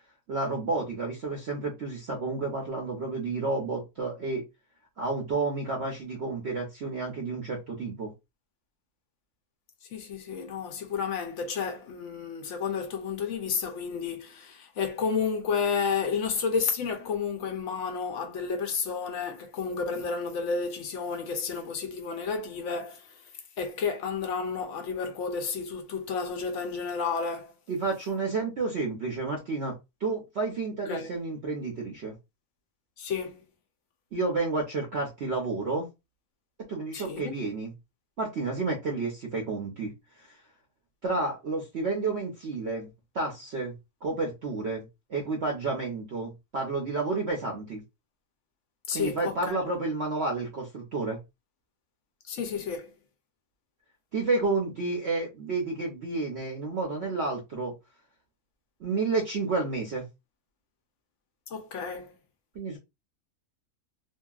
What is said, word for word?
la robotica, visto che sempre più si sta comunque parlando proprio di robot e automi capaci di compiere azioni anche di un certo tipo. Sì, sì, sì, no, sicuramente, cioè, mh, secondo il tuo punto di vista, quindi è comunque, il nostro destino è comunque in mano a delle persone che comunque prenderanno delle decisioni che siano positive o negative e che andranno a ripercuotersi su tutta la società in generale. Ti faccio un esempio semplice, Martina. Tu fai finta che sei Ok, un'imprenditrice. sì, Io vengo a cercarti lavoro e tu mi dici ok, sì, vieni. Martina si mette lì e si fa i conti. Tra lo stipendio mensile, tasse, coperture, equipaggiamento, parlo di lavori pesanti. Quindi sì, fa- ok, parla proprio il manovale, il costruttore. sì, sì, sì, Ti fai i conti e vedi che viene in un modo o nell'altro millecinquecento al mese. ok. Quindi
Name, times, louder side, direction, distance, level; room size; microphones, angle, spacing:
voice 1, 0.3-4.4 5.0-8.1 27.7-29.7 30.0-32.1 34.1-35.9 36.7-37.7 38.2-39.9 40.2-40.3 41.0-42.9 43.1-47.8 48.9-51.2 54.1-57.7 58.8-60.0 62.5-62.8, right 3 dB, 55° right, 0.9 m, -30 dB
voice 2, 9.9-23.2 23.6-27.5 30.9-31.2 33.0-33.4 36.9-37.3 48.9-49.6 52.3-52.9 61.5-62.2, left 5 dB, 65° left, 0.8 m, -31 dB
2.8 x 2.5 x 2.3 m
omnidirectional pair, 1.6 m